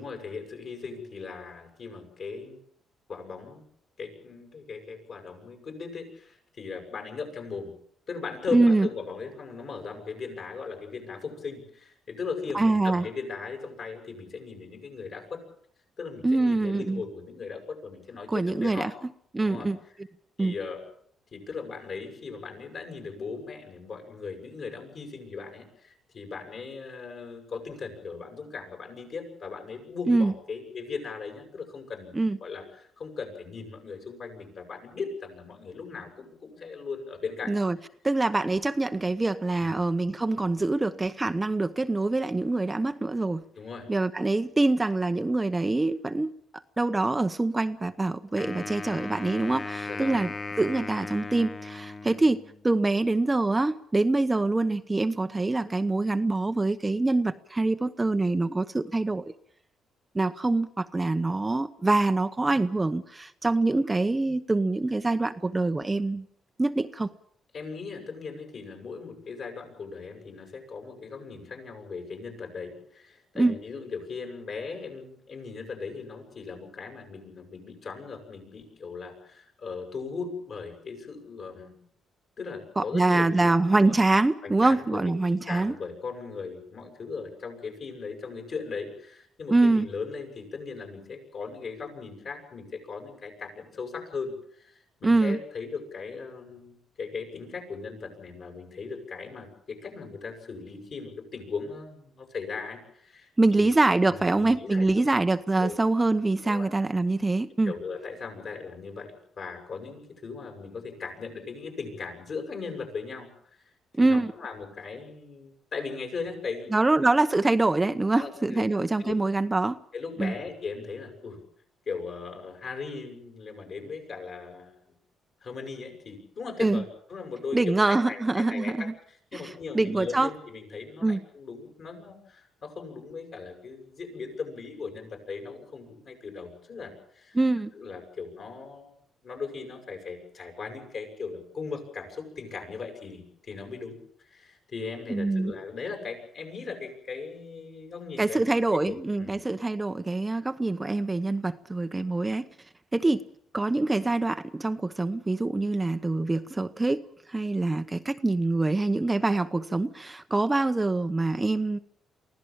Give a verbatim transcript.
Ngoài thể hiện sự hy sinh thì là khi mà cái quả bóng, cái cái cái cái quả bóng ấy quyết định ấy, thì là bạn ấy ngậm trong mồm, tức là bạn ấy thơm bạn Ừm. thơm quả bóng ấy xong nó mở ra một cái viên đá, gọi là, cái viên đá phụng sinh. Thế tức là khi mà mình cầm cái À. viên đá ấy trong tay ấy thì mình sẽ nhìn thấy những cái người đã khuất, tức là mình sẽ nhìn thấy linh Ừm. hồn của những người đã khuất và mình sẽ nói Của chuyện được những với người đã khuất. họ. Đúng Ừm, rồi. ừm, ừm, ừm. Thì, ờ, thì tức là bạn ấy khi mà bạn ấy đã nhìn được bố mẹ này, mọi người, những người đã hy sinh vì bạn ấy, thì bạn ấy, ơ, có tinh thần, kiểu, bạn dũng cảm và bạn đi tiếp và bạn ấy buông Ừm. bỏ cái cái viên đá đấy nhá. Tức là không cần, Ừm. gọi là, không cần phải nhìn mọi người xung quanh mình và bạn ấy biết rằng là mọi người lúc nào cũng cũng sẽ luôn ở bên cạnh. Rồi, tức là bạn ấy chấp nhận cái việc là, ờ, mình không còn giữ được cái khả năng được kết nối với lại những người đã mất nữa rồi. Đúng rồi. Vì mà bạn ấy tin rằng là những người đấy vẫn, ờ, đâu đó ở xung quanh và bảo vệ và che chở cho bạn ấy, đúng không? Tức là Vâng. giữ người ta ở trong tim. Thế thì từ bé đến giờ á, đến bây giờ luôn này, thì em có thấy là cái mối gắn bó với cái nhân vật Harry Potter này nó có sự thay đổi nào không? Hoặc là nó và nó có ảnh hưởng trong những cái từng những cái giai đoạn cuộc đời của em nhất định không? Em nghĩ là tất nhiên ấy thì là mỗi một cái giai đoạn cuộc đời em thì nó sẽ có một cái góc nhìn khác nhau về cái nhân vật đấy. Tại vì Ừm. ví dụ, kiểu, khi em bé em em nhìn nhân vật đấy thì nó chỉ là một cái mà mình, ờ, mình bị choáng ngợp, mình bị, kiểu là, ờ, thu hút bởi cái sự, ờ tức là Gọi có rất nhiều là thứ là đúng hoành rồi, tráng, hoành đúng không? tráng, bởi Gọi là vì hoành tình tráng. cảm, bởi con người, mọi thứ ở trong cái phim đấy, trong cái chuyện đấy. Nhưng mà khi Ừm. mình lớn lên thì tất nhiên là mình sẽ có những cái góc nhìn khác, mình sẽ có những cái cảm nhận sâu sắc hơn. Mình Ừm. sẽ thấy được cái, ơ, cái cái tính cách của nhân vật này và mình thấy được cái mà cái cách mà người ta xử lý khi mà cái tình huống nó nó xảy ra ấy. Mình lý Thì giải được, phải không mình em? lý Mình giải lý được, giải được, ờ, kiểu, sâu hơn vì đúng sao người rồi. ta lại làm như thế. Ừm. Hiểu được là tại sao người ta lại làm như vậy và có những cái thứ mà mình có thể cảm nhận được cái những cái tình cảm giữa các nhân vật với nhau. Thì nó Ừm. cũng là một cái tại vì ngày xưa nhá, cái Đó l đó là sự thay đổi đấy, đúng không? Ờ, Sự thay đổi trong cái cái lúc mối gắn bó. cái lúc Ừm. bé ấy thì em thấy là, ừ, kiểu, ờ, Harry l mà đến với cả là Hermione ấy thì đúng là tuyệt Ừ. vời, đúng là một đôi, kiểu, Đỉnh hai ngờ. tài hai tài gái sắc. Nhưng mà khi mà Đỉnh mình của lớn chóp. lên thì mình thấy nó lại Ừm. không đúng, nó nó nó không đúng với cả là cái diễn biến tâm lý của nhân vật đấy, nó cũng không đúng ngay từ đầu. Tức là Ừm. tức là, kiểu, nó nó đôi khi nó phải phải trải qua những cái, kiểu là, cung bậc cảm xúc, tình cảm như vậy thì thì nó mới đúng. Thì em phải thật sự Ừm. là đấy là cái em nghĩ là cái cái góc nhìn Cái của em sự nó thay thay đổi, đổi. ừm, cái Ừm. sự thay đổi cái, a, góc nhìn của em về nhân vật rồi cái mối ấy. Thế thì có những cái giai đoạn trong cuộc sống, ví dụ như là từ việc sở thích hay là cái cách nhìn người hay những cái bài học cuộc sống, có bao giờ mà em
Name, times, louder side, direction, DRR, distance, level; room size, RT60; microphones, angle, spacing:
voice 1, 0.0-2.6 3.1-3.6 4.0-7.8 8.1-15.4 16.0-18.9 19.4-20.0 20.4-20.8 21.3-37.5 39.6-39.8 43.5-43.9 49.9-50.2 67.5-81.8 82.4-84.0 84.4-103.7 104.1-104.9 105.6-105.8 106.4-106.7 107.6-113.6 114.0-116.9 118.2-118.7 119.0-119.2 119.9-121.4 121.9-124.9 125.4-128.9 129.3-137.4 137.7-139.0 139.2-148.6 148.8-149.4, left 5 dB, 55° left, 4 dB, 7.8 m, -38 dB
voice 2, 8.5-8.9 12.5-13.0 16.2-17.0 18.3-18.9 19.3-19.8 20.4-20.5 30.1-30.3 32.1-32.4 37.5-37.8 38.0-43.4 43.9-46.3 46.8-59.2 60.1-66.2 66.6-67.1 73.4-73.5 82.8-85.8 89.5-89.9 95.0-95.4 103.4-107.7 113.9-114.3 116.7-119.8 120.2-120.3 126.6-126.8 127.5-128.9 129.3-129.4 129.7-130.3 131.0-131.2 137.3-137.7 145.1-145.5 148.2-152.5 152.9-153.2 153.5-161.8, right 2 dB, 15° right, 9 dB, 0.9 m, -25 dB
Wind instrument woodwind instrument, 48.4-52.7, left 3 dB, 30° left, 1.1 m, -37 dB
24.0 x 16.0 x 8.8 m, 0.65 s
cardioid pair, 90°, 0 cm